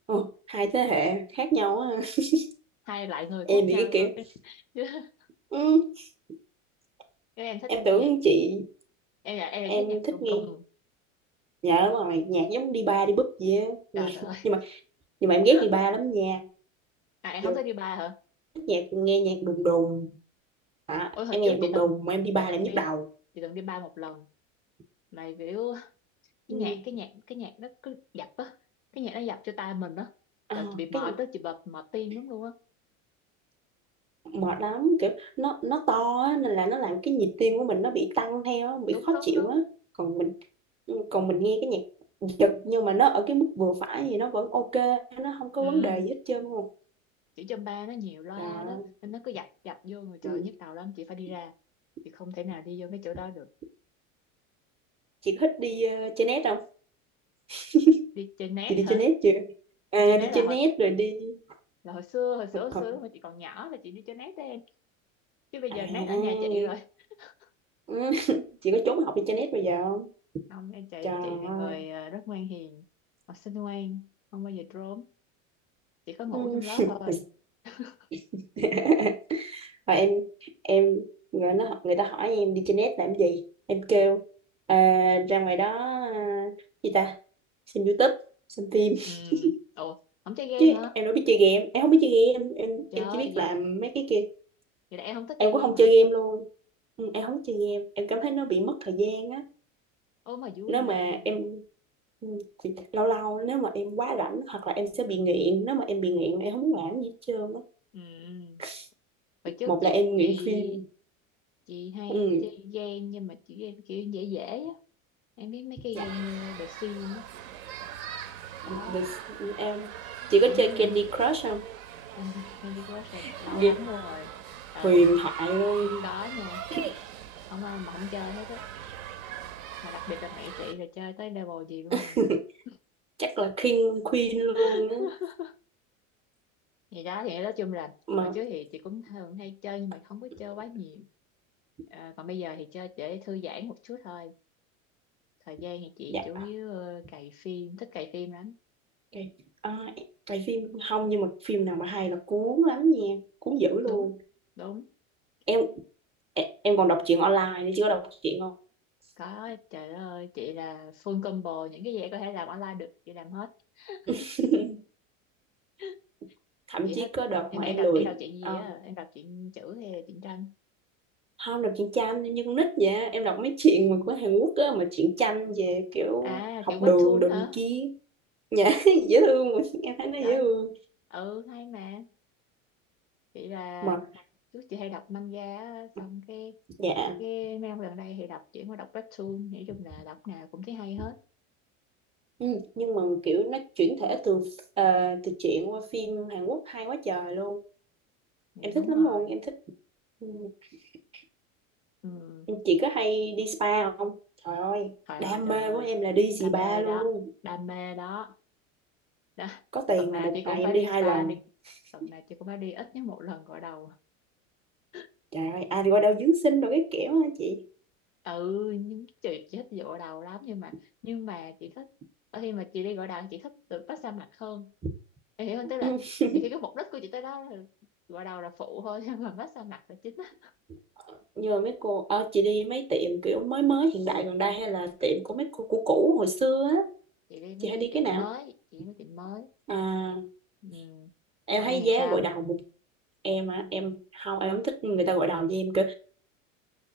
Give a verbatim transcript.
Ồ, hai thế hệ khác nhau á. Hai loại người khác Em thì cái nhau kiểu luôn. ừm, Nếu em thích em nghe nhạc, tưởng chị em là em là thích nhạc em thích tùng nghe tùng. dạ đúng rồi, nhạc giống đi bar đi pub gì á, Trời nghe ơi. nhưng mà nhưng mà em ghét đi bar lắm nha, À, em không thích kiểu, đi bar hả? thích nhạc nghe nhạc đùng đùng, à, Ôi, hồi em nghe trước nhạc chị đùng từng đùng mà em đi chị bar là em từng nhức đi đầu. chị từng đi bar một lần, mà kiểu cái nhạc Ừm, cái nhạc cái nhạc nó cứ dập á, cái nhạc nó dập cho tai mình á, ờ, là chị bị cái mệt á, chị bật mệt tim lắm luôn á. mệt lắm, kiểu, nó nó to á, nên là nó làm cái nhịp tim của mình nó bị tăng theo á, bị Đúng, khó đúng, chịu á. đúng. Còn mình ừm, còn mình nghe cái nhạc giật nhưng mà nó ở cái mức vừa phải thì nó vẫn ok, nó không có vấn đề Ừm, gì hết trơn luôn. kiểu trong bar nó nhiều Trời loa đó, ơi! nên nó cứ dập dập vô người, trời ơi, Ừm, nhức đầu lắm, chị phải đi ra, chị không thể nào đi vô cái chỗ đó được. chị thích đi, ơ, chơi net hông? Đi chơi Chị net đi chơi hả? net chưa? Chơi À, đi net là chơi hồi net rồi đi là hồi xưa hồi xưa hồi xưa lúc mà chị còn nhỏ là chị đi chơi net đó em, chứ bây giờ net ở nhà chị rồi. à, ừm, chị có trốn học đi chơi net bao giờ hông? Không, em chị chị Trời là ơi! người ờ, rất ngoan hiền, học sinh ngoan, không bao giờ trốn, chỉ có ngủ Ừm, trong lớp thôi. Và em em người nó người ta hỏi em đi chơi net làm gì, em kêu, ờ, ra ngoài đó, a, gì ta, xem YouTube, xem phim, Ừ. Ủa, không chơi game chứ hả? em đâu biết chơi game, em hông biết chơi game, em Trời em chỉ ơi, biết vậy làm mấy cái kia. vậy là em không thích Em chơi cũng game hông hả? chơi game luôn, ừm, em hổng chơi game, em cảm thấy nó bị mất thời gian á. Ủa mà vui Nếu mà. mà em ừm, thì lâu lâu nếu mà em quá rảnh hoặc là em sẽ bị nghiện, nếu mà em bị nghiện là em hông muốn làm gì hết trơn á. Ừ. Hồi trước Một là chị em nghiện phim, chị hay ừm, chơi game, nhưng mà chỉ game kiểu dễ dễ á, em biết mấy cái game như The Sims á. The Đó, em chị có em biết chơi game Candy Crush hông? Candy, Candy Crush là lâu Game lắm luôn rồi. Ờ, huyền thoại luôn. có nha, không ai mà không chơi hết á, mà đặc biệt là mẹ chị là chơi tới level gì luôn rồi. Chắc là King Queen luôn á. Thì đó, thì nói chung là hồi Mà trước thì chị cũng thường hay chơi nhưng mà không có chơi quá nhiều. À, còn bây giờ thì chơi để thư giãn một chút thôi, thời gian thì chị chủ dạ, yếu ờ, cày phim, thích cày phim lắm. cái à, cày phim hông, nhưng mà phim nào mà hay là cuốn lắm nha, cuốn dữ Đúng, luôn. đúng. Em e em còn đọc truyện online nữa, chị có đọc truyện hông? Có, trời đất ơi, chị là full combo, những cái gì có thể làm online được chị làm hết. Thậm Chị chí thích. có đợt em mà em em đọc em đọc lười chuyện gì ờ, á, em đọc chuyện chữ hay là chuyện tranh? hông đọc truyện tranh như con nít vậy á, em đọc mấy chuyện mà của Hàn Quốc á, mà truyện tranh về, kiểu, À, kiểu học đường webtoon đồ này hả? kia. Dạ, dễ thương mà, em thấy nó dễ Trời, thương. ừ, hay mà. Chị là Mà trước chị hay đọc manga á, xong cái dạ, cái mấy năm gần đây thì đọc, chuyển qua đọc webtoon, nói chung là đọc nào cũng thấy hay hết. ừm, nhưng mà, kiểu, nó chuyển thể từ ờ, từ truyện qua phim Hàn Quốc hay quá trời luôn, Dạ, em thích đúng lắm luôn, rồi. em thích. Ừm, Ừ. chị có hay đi spa hông? Trời ơi, Trời ơi, đam trời mê của ơi, em là đi đam spa mê đó, luôn, đam mê đó. Đó, có tuần tiền là nào chị một cũng ngày em phải đi đi hai spa, đi lần. tuần nào chị cũng phải đi ít nhất một lần gội đầu. Trời ơi, ai đi qua đâu dưỡng sinh đồ cái kiểu hả chị? Ừ, nhưng chị, chị thích đi gội đầu lắm, nhưng mà nhưng mà chị thích, ở khi mà chị đi gội đầu chị thích được massage mặt hơn, em hiểu không, tức là Ừm, nhiều khi cái mục đích của chị tới đó là gội đầu là phụ thôi, nhưng mà massage mặt là chính á. nhưng mà mấy cô ờ, chị đi mấy tiệm, kiểu, mới mới hiện đại gần đây hay là tiệm của mấy cô cũ cũ hồi xưa á? Chị đi Chị hay mấy đi cái tiệm nào? mới, chị đi mấy tiệm mới. À, Ừ. em Còn em thấy thì giá gội sao? đầu một em á, em hông, em hổng thích người ta gội đầu cho em, kiểu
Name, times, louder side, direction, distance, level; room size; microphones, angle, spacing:
voice 1, 0.1-2.5 3.5-4.1 5.5-6.1 7.7-8.7 9.7-10.5 11.6-14.2 14.4-14.6 15.2-16.5 17.4-17.6 18.6-20.2 20.9-23.0 26.5-26.8 30.5-31.1 34.3-39.6 40.0-40.3 40.9-41.8 42.2-46.7 48.4-48.9 50.2-50.5 55.2-56.6 57.5-58.1 58.7-59.4 59.9-61.4 65.7-66.7 67.9-70.1 71.0-71.8 76.3-77.2 78.3-80.3 80.7-81.1 81.3-83.4 83.7-84.2 84.7-86.6 86.8-87.2 87.7-88.2 88.6-89.6 90.6-94.3 95.4-96.5 97.0-99.5 100.7-101.6 102.2-107.6 108.6-108.8 109.7-110.9 112.1-112.4 115.9-116.0 118.6-119.1 119.4-119.9 120.3-121.6 123.1-123.8 124.8-126.1 126.7-126.8 131.9-132.4 133.2-135.1 138.1-138.3 146.1-146.5 149.1-149.3 149.6-154.2 155.5-155.8 156.4-158.5 164.1-164.9 166.7-168.1 168.4-168.7 171.4-176.4 176.8-177.9 178.5-180.8 183.8-184.0 186.0-186.1 186.8-187.2 192.4-194.5 194.8-197.6 198.6-199.4 200.2-200.5 201.1-201.2 202.5-204.2 204.4-204.9 205.2-207.3 209.7-211.4 215.3-217.6 224.8-224.9 225.8-226.4 231.1-236.8 237.6-238.3 239.7-240.3 241.5-242.6 243.2-245.9, right 3 dB, 15° right, 0.4 m, -26 dB
voice 2, 2.9-4.1 4.5-5.1 7.4-8.1 9.2-10.6 14.0-14.5 15.5-15.7 17.2-18.2 21.1-22.0 22.5-22.9 23.3-24.3 25.1-25.9 26.5-28.6 28.9-30.1 30.5-32.6 38.9-39.6 45.6-46.1 47.4-51.5 52.1-53.5 58.2-59.0 60.1-60.6 61.8-64.6 65.5-66.9 67.2-67.5 70.5-72.8 73.3-75.1 76.1-77.1 77.6-78.0 79.9-80.1 89.0-90.0 90.3-90.9 92.9-93.5 94.9-95.9 100.3-101.4 107.9-108.6 109.4-110.8 111.7-114.8 115.4-117.3 118.6-119.0 120.5-121.0 122.2-125.1 126.0-126.8 127.5-128.7 129.8-132.2 134.6-135.5 136.9-137.9 138.2-141.1 141.9-144.3 145.5-148.6 153.9-154.1 154.6-154.9 159.2-164.3 165.8-166.0 166.8-167.1 167.5-170.5 176.2-177.6 180.2-180.4 181.1-182.1 183.3-184.0 184.5-186.6 187.2-191.2 198.6-199.3 202.0-202.5 205.1-205.9 206.4-207.1 207.4-208.3 209.4-209.6 210.0-211.4 211.9-214.0 214.9-215.1 218.2-220.8 221.0-221.9 222.3-224.7 225.4-225.9 226.3-227.7 228.1-230.5 237.3-239.5 240.6-241.1 241.6-242.3, left 10 dB, 85° left, 0.6 m, -37 dB
sound 1, 116.0-130.7, right 10 dB, 80° right, 0.5 m, -41 dB
5.7 x 2.1 x 2.7 m
hypercardioid pair, 100°, 41 cm